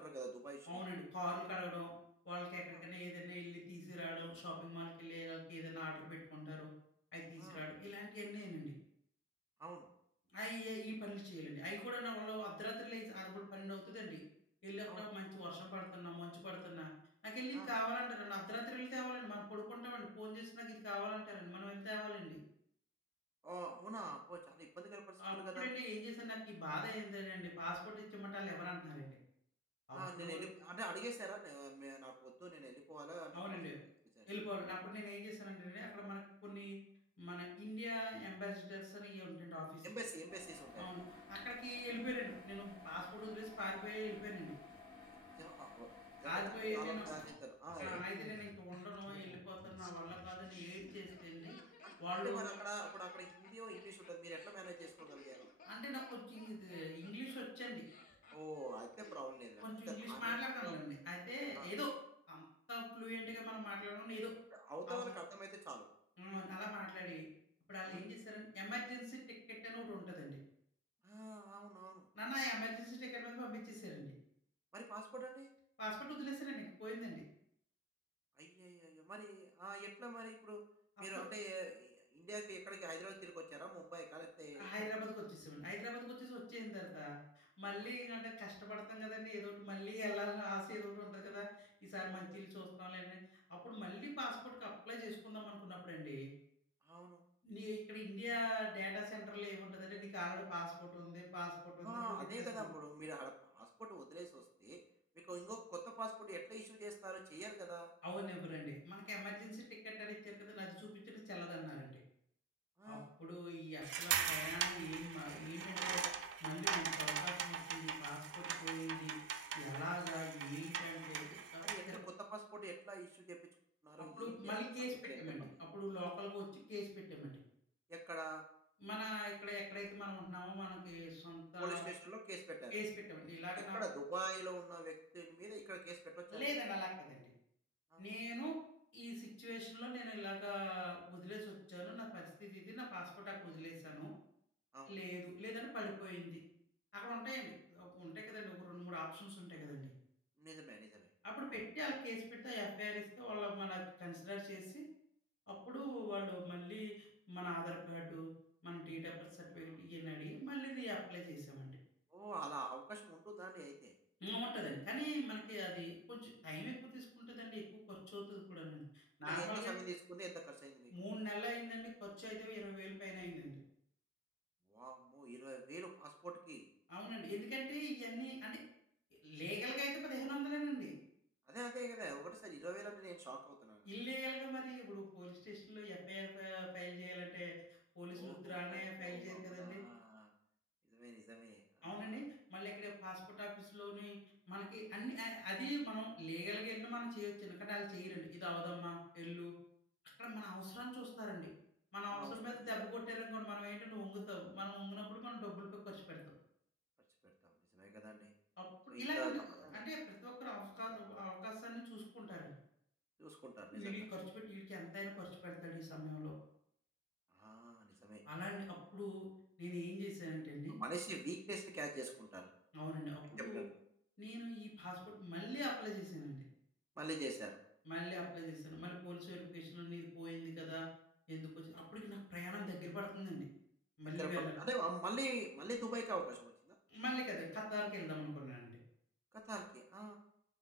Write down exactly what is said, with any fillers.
కదా Dubai shoe. అవునండి. కార్లు కడగడం, వాళ్ళకి ఎక్కడికైనా ఏదైనా ఎళ్లి తీసుకురావడం, షాపింగ్ మాల్‌కెళ్ళి ఆళ్ళకి ఏదైనా ఆర్డర్ పెట్టుకుంటారు. అయి ఆ! తీసుకురావడం ఇలాంటియన్నీనండి. అవును. అయి ఈ పనులు చేయాలండి. అయి కూడా నా వల్ల అర్ధరాత్రి లేసి అప్పుడు పన్నెండు అవుతదండి. ఎళ్ళేప్పుడు అవును. మంచి వర్షం పడుతున్నా, మంచు పడుతున్నా నాకెళ్ళి ఇది ఆ! కావాలంటారండి. అర్ధరాత్రి ఎళ్లి తేవాలండి. మనం పడుకుంటామండి. ఫోను చేసి నాకు ఇది కావాలంటారండి. మనం ఎళ్లి తేవాలండి. ఓహ్! అవునా? అబ్బో! చాలా ఇబ్బందికర పరిస్థితులు కదా! అప్పుడండి ఏం చేశాను నాకు ఈ బాధ ఏంటంటే పాస్‌పోర్ట్ ఇచ్చిమంటే ఆళ్ళివ్వనంటున్నారండి. ఆ! అప్పుడు నేనెళ్ళి అంటే అడిగేసారా? నే మే నాకొద్దు నేనెళ్ళిపోవాలా నా అవునండి. పాస్‌పోర్ట్ ఇచ్చేసేయండి. ఎళ్ళిపోవాలండి. అప్పుడు నేనేం చేశానంటేనండి అక్కడ మనకు కొన్ని మన ఇండియా అంబాసిడర్స్ అని ఉంటాయండి ఆఫీసెస్. ఎంబసీ ఎంబసీస్ ఉంటాయండి. అవును. అక్కడికి ఎళ్ళిపోయానండి. నేను పాస్‌పోర్ట్ వదిలేసి పారిపోయి ఎళ్ళిపోయానండి. నిజంగా అబ్బో! నిజంగా చ పారిపోయి చాలా నేను బాధ్యతలు. ఆ! ఆ! అయితే నేనింక ఉండను, ఎళ్ళిపోతాను, నా వల్ల కాదని ఏడ్చేస్తే అండి, అంటే వాళ్ళు మరక్కడ ఇప్పుడు అక్కడ హిందీ, ఇంగ్లీష్ ఉంటది. మీరెట్లా మేనేజ్ చేసుకోగలిగారు? అంటే నాకు కొంచెం ఇది ఇంగ్లీష్ ఒచ్చండి. ఓహ్! అయితే ప్రాబ్లమ్ లేదులెండి. కొంచెం అయితే ఇంగ్లీష్ బానే మాట్లాడగలనండి. అయితే ఆ! ఏదో అంత ఫ్లూయెంట్‌గా మనం మాట్లాడకుండా ఏదో అవతల అవస వాళ్ళకి అర్థమైతే చాలు. హ్మ్. అలా మాట్లాడి ఇప్పుడు ఆళ్ళేం హ్మ్. చేశారంటే ఎమర్జెన్సీ టికెట్ అని ఒకటుంటదండి. ఆ! అవునవును. నన్ను ఆ ఎమర్జెన్సీ టికెట్ మీద పంపించేసారండి. మరి పాస్‌పోర్ట్ అండి? పాస్‌పోర్ట్ వదిలేసానండి. ఇంక పోయిందండి. అయ్యయ్యయ్యో! మరి ఆ! ఎట్లా మరి ఇప్పుడు మీరు అప్పుడు అంటే ఇండియాకి ఎక్కడికి హైదరాబాద్ తిరిగొచ్చారా? ముంబైకా? లేకపోతే ఎక్కడికి? హైదరాబాద్‌కొచ్చేసామండి. హైదరాబాద్‌కొచ్చేసి వచ్చేసిన తర్వాత మళ్ళీ అంటే కష్టపడతాం గదండీ! ఏదోకటి మళ్ళీ ఎళ్ళాలని ఆశ ఏదోకటి ఉంటది కదా! ఈసారి మంచి ఇల్లు చూస్తాంలే అని. అప్పుడు మళ్ళీ పాస్‌పోర్ట్‌కి అప్లై చేసుకుందాం అనుకున్నప్పుడండి, అవును. నీ ఇక్కడ ఇండియా డేటా సెంటర్‌లో ఏముంటదంటే నీకు ఆల్రెడీ పాస్‌పోర్ట్ ఉంది, పాస్‌పోర్ట్ ఆ! ఉంది అని అదే కదా! చూపిచ్చేస్తది. ఇప్పుడు మీరు ఆడ పాస్‌పోర్ట్ వదిలేసొస్తే మీకు ఇంకొక కొత్త పాస్‌పోర్ట్ ఎట్లా ఇష్యూ చేస్తారు? చెయ్యరు కదా! అవ్వనివ్వరండి. మనకి ఎమర్జెన్సీ టికెట్ అని ఇచ్చారు కదండీ! అది చూపించడం చెల్లదన్నారండి. ఆ! అప్పుడు ఈ అసల ప్రయాణం ఏం మ ఏంటంటే మళ్ళీ మంచి అవకాశం వచ్చింది. పాస్‌పోర్ట్ పోయింది. ఎలాగా? ఏంటంటే మరి ఎట్లా కొత్త పాస్‌పోర్ట్ ఎట్లా ఇష్యూ చేపించుకున్నారు? అప్పుడు ఏంటి మళ్ళీ అసలు కేస్ సమస్యలేంటి పెట్టామండి. చెప్పండి? అప్పుడు లోకల్‌గా వచ్చి కేస్ పెట్టామండి. ఎక్కడ? మన ఇక్కడ ఎక్కడైతే మనం ఉంటున్నామో మనకి సొంత పోలీస్ స్టేషన్‌లో కేస్ పెట్టారు. కేస్ పెట్టామండి. ఇలాగ ఎక్కడ? నాకు దుబాయ్‌లో ఉన్న వ్యక్తి మీద ఇక్కడ కేస్ పెట్టొచ్చని. లేదండి అలా కాదండి. ఆ! నేను ఈ సిట్యుయేషన్‌లో నేను ఇలాగా వదిలేసొచ్చాను. నా పరిస్థితి ఇది. నా పాస్‌పోర్ట్ అక్కడ వదిలేసాను. అవును. లేదు. లేదంటే పడిపోయింది. అక్కడ ఉంటాయండి. ఒక ఉంటాయి కదండీ! ఒక రెండు, మూడు ఆప్షన్స్ ఉంటాయి కదండీ! నిజమే. నిజమే. అప్పుడు పెట్టి ఆళ్ళు కేస్ పెడితే ఎఫ్ఐఆర్ ఇస్తే వాళ్ళు మనకి కన్సిడర్ చేసి, అప్పుడు వాళ్ళు మళ్ళీ మన ఆధార్ కార్డు, మన డేట్ ఆఫ్ బర్త్ సర్టిఫికేట్ ఇయన్నీ అడిగి మళ్ళీ రీ అప్లై చేసామండి. ఓహ్! అలా అవకాశం ఉంటుందా అండి అయితే? హ్మ్. ఉంటదండి. కానీ మనకి అది కొంచెం టైం ఎక్కువ తీసుకుంటదండి. ఎక్కువ ఖర్చవుతది కూడానండి. అంటే ఎంత నార్మల్‌గా సమయం తీసుకుంది? ఎంత ఖర్చయింది మీకు? మూడు నెలలయిందండి. ఖర్చయితే ఇరవై వేలు పైన అయిందండి. వామ్మో! ఇరవై వేలు పాస్‌పోర్ట్‌కి. అవునండి. ఎందుకంటే ఇయన్నీ అంటే లీగల్‌గా అయితే పదిహేను వందలు అదే అదే గదా! ఒకటేసారి ఇరవై వేలు అంటే నేను షాక్ అవుతున్నాను. ఇల్లీగల్‌గా మరి ఇప్పుడు పోలీస్ స్టేషన్‌లో ఎఫ్ఐఆర్ ఫ ఫైల్ చేయాలంటే పోలీసులు ఉత్తిరానే ఓహోహోహో! ఫైల్ చేయరు అవునా! కదండీ! నిజమే. నిజమే. ఆ! అవునండి. మళ్ళీ ఇక్కడ పాస్‌పోర్ట్ ఆఫీస్‌లోని మనకి అన్ని ఆహ్, అది మనం లీగల్‌గా ఎళ్లి మనం చేయొచ్చండి. కానీ ఆళ్ళు చెయ్యరండి. "ఇది అవ్వదమ్మా ఎళ్ళు." అక్కడ మన అవసరాన్ని చూస్తారండి. మన మన అవసరం మీద అవసరం దెబ్బ చూస్తారు. కొట్టారనుకోండి మనం ఏంటంటే వంగుతాం. మనం వంగినప్పుడు మనం డబ్బులపై ఖర్చు పెడతాం. ఖర్చు పెడతాం. నిజమే కదండీ! సో, అప్పుడు ఇంత ఇలాగుంటది. దారుణంగా అంటే ప్రతి ఒక్కరు అవకా అవకాశాన్ని చూసుకుంటారండి. చూసుకుంటారు వీడు ఈ నిజంగా. ఖర్చు పెట్టి ఈడికి ఎంతైనా ఖర్చు పెడతాడు ఈ సమయంలో. ఆ! నిజమే. అలాంటి అప్పుడు నేనేం చేశానంటే అండి మనిషి వీక్‌నెస్‌ని క్యాచ్ చేసుకుంటారు. అవునండి. మీరు అప్పుడు చెప్పినట్లు. నేను ఈ పాస్‌పోర్ట్ మళ్ళీ అప్లై చేశానండి. మళ్ళీ చేశారు. మళ్ళీ అప్లై చేశాను. మళ్ళీ పోలీస్ వెరిఫికేషన్‌లో నీది పోయింది కదా! ఎందుకొచ్చి అప్పటికి నాకు ప్రయాణం దగ్గర పడుతుందండి. మళ్ళీ దగ్గర పడుతుంది. వెళ్ళాలి. అదే ఆహ్, మళ్ళీ, మళ్ళీ దుబాయ్‌కి అవకాశం వచ్చిందా? మళ్ళీ కదా! ఖతార్‌కెళ్దాం అనుకున్నానండి. ఖతార్‌కి. ఆ!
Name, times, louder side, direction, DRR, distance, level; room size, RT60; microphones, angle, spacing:
voice 1, 0.0-0.8 2.7-2.8 7.4-7.6 9.6-9.9 14.9-15.1 17.5-17.7 23.4-25.7 29.9-33.6 34.2-34.3 39.8-40.9 45.4-45.9 46.2-46.4 46.7-48.0 51.8-52.0 52.2-55.5 58.3-60.8 61.5-61.7 64.6-65.9 67.8-68.1 71.0-72.1 74.7-75.5 78.4-80.6 81.0-84.9 92.1-92.4 96.8-97.2 101.8-104.8 105.2-107.9 112.8-113.1 121.6-122.0 122.3-123.5 123.8-124.5 124.8-125.5 127.9-128.5 131.6-132.8 133.7-136.4 137.9-138.0 144.7-145.0 150.4-151.1 151.5-151.6 159.6-159.8 162.1-164.0 169.3-170.9 174.7-176.7 181.5-183.9 188.1-190.3 190.9-192.2 202.1-202.6 207.4-208.3 208.9-209.3 209.6-209.8 213.2-214.1 217.3-218.2 220.7-222.5 223.4-223.6 227.0-227.6 234.2-236.8 239.3-240.2, right 2 dB, 15° right, 1 dB, 0.4 m, -47 dB
voice 2, 0.7-1.9 2.2-6.7 7.1-8.7 10.3-14.2 14.6-16.9 17.2-22.4 25.2-29.2 29.9-30.5 33.3-33.8 34.3-36.8 37.2-39.8 40.7-44.5 46.2-47.1 47.8-51.6 52.0-52.4 55.6-57.8 59.6-61.9 62.3-64.3 64.9-65.0 66.2-67.3 67.7-69.2 69.5-70.4 72.1-74.1 75.8-77.2 81.1-81.2 84.5-96.3 97.4-102.5 108.0-112.0 112.8-119.1 119.5-122.0 124.0-127.4 128.8-131.8 132.7-133.8 136.3-137.3 138.0-138.6 138.9-144.1 144.9-146.4 146.9-149.9 151.2-154.8 155.5-158.3 158.6-161.8 164.2-169.7 170.9-173.6 176.9-178.6 179.2-180.9 183.8-187.5 187.9-189.8 191.8-194.2 194.5-199.5 200.2-201.5 201.9-206.2 208.6-208.7 209.0-209.4 209.7-212.5 213.7-216.3 218.2-219.3 219.6-220.8 222.7-223.7 224.2-226.4 227.8-230.9 231.3-233.4 234.0-234.5 236.9-238.8, left 1 dB, 70° left, -2 dB, 1.5 m, -45 dB
sound 1, 40.3-47.3, left 4 dB, 25° left, 0.8 m, -57 dB
Laughter, 46.7-59.7 60.0-60.1, left 3 dB, 50° left, 0.4 m, -59 dB
sound 2, 113.8-122.0, right 7 dB, 85° right, 0.3 m, -41 dB
5.7 x 3.3 x 2.3 m, 0.70 s
head